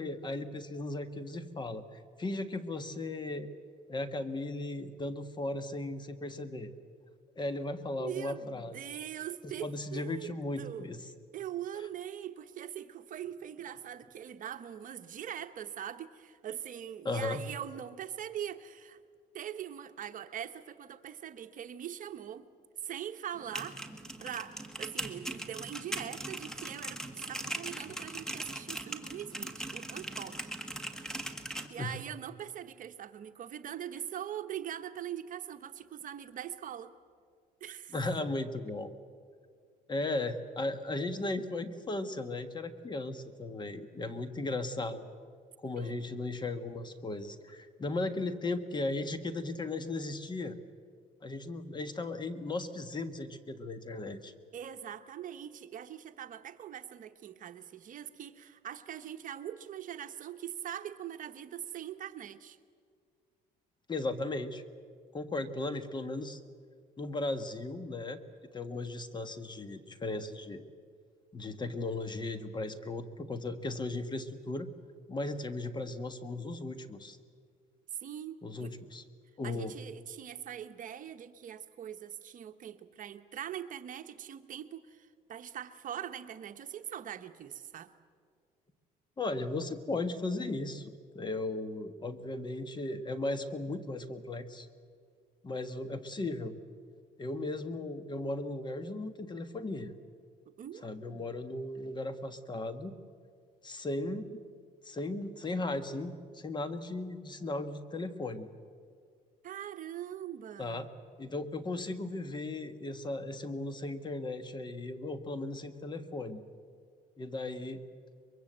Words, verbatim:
Aí ele pesquisa nos arquivos e fala: finja que você é a Camille dando fora sem, sem perceber. Aí ele vai falar alguma Meu frase. Deus, Vocês podem se divertir muito com perfeito! isso. Eu amei, porque assim, foi, foi engraçado que ele dava umas diretas, sabe? Assim, e aí Aham. eu não percebia. Teve uma. Agora, essa foi quando eu percebi que ele me chamou sem falar pra. Assim, ele deu uma indireta de que eu era, estava convidando pra gente assistir o filme do Smith, o Hancock. E aí eu não percebi que ele estava me convidando. Eu disse, oh, obrigada pela indicação, vou assistir com os amigos da escola. Muito bom. É, a, a gente na infância, né? A gente era criança também. E é muito engraçado como a gente não enxerga algumas coisas. Ainda mais naquele tempo que a etiqueta de internet não existia. A gente não, a gente tava, nós fizemos a etiqueta da internet. Exatamente. E a gente estava até conversando aqui em casa esses dias que acho que a gente é a última geração que sabe como era a vida sem internet. Exatamente. Concordo plenamente. Pelo menos no Brasil, né? Que tem algumas distâncias de diferença de, de tecnologia de um país para o outro por conta de questões de infraestrutura. Mas em termos de Brasil, nós somos os últimos. Sim. Os últimos. A O, gente tinha essa ideia de que as coisas tinham tempo para entrar na internet e tinham tempo para estar fora da internet. Eu sinto saudade disso, sabe? Olha, você pode fazer isso. Eu, obviamente, é mais com muito mais complexo, mas o- é possível. Eu mesmo, eu moro num lugar onde não tem telefonia, Hum? sabe? Eu moro num lugar afastado, sem, sem, sem rádio, sem, sem nada de, de sinal de telefone, Caramba! tá? Então, eu consigo viver essa, esse mundo sem internet aí, ou pelo menos sem telefone. E daí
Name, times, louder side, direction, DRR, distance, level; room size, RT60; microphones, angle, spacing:
voice 1, 0.0-3.5 3.9-6.7 7.4-8.8 9.4-11.0 17.0-17.4 31.8-32.0 37.9-38.9 39.9-45.1 45.6-50.6 51.2-54.3 63.9-64.6 65.1-66.4 67.0-68.2 68.5-70.6 71.3-74.7 75.1-77.2 78.4-79.0 79.4-79.7 89.2-94.7 95.4-96.6 97.2-99.9 100.8-102.9 103.6-104.4 104.8-108.5 110.6-110.9 111.2-116.4 117.2-117.8, left 2 dB, 25° left, 10 dB, 1.5 m, -36 dB
voice 2, 8.0-10.9 11.3-19.0 19.3-22.5 22.8-23.8 24.2-30.4 30.8-31.3 31.7-36.9 37.6-37.9 45.8-46.0 54.5-62.6 77.9-78.7 79.4-87.9 100.6-101.3 109.4-110.9, right 10 dB, 50° right, 9 dB, 1.1 m, -42 dB
sound 1, 23.3-31.7, right 1 dB, 5° left, 1.8 m, -40 dB
23.5 x 22.5 x 8.0 m, 2.1 s
cardioid pair, 110°, 17 cm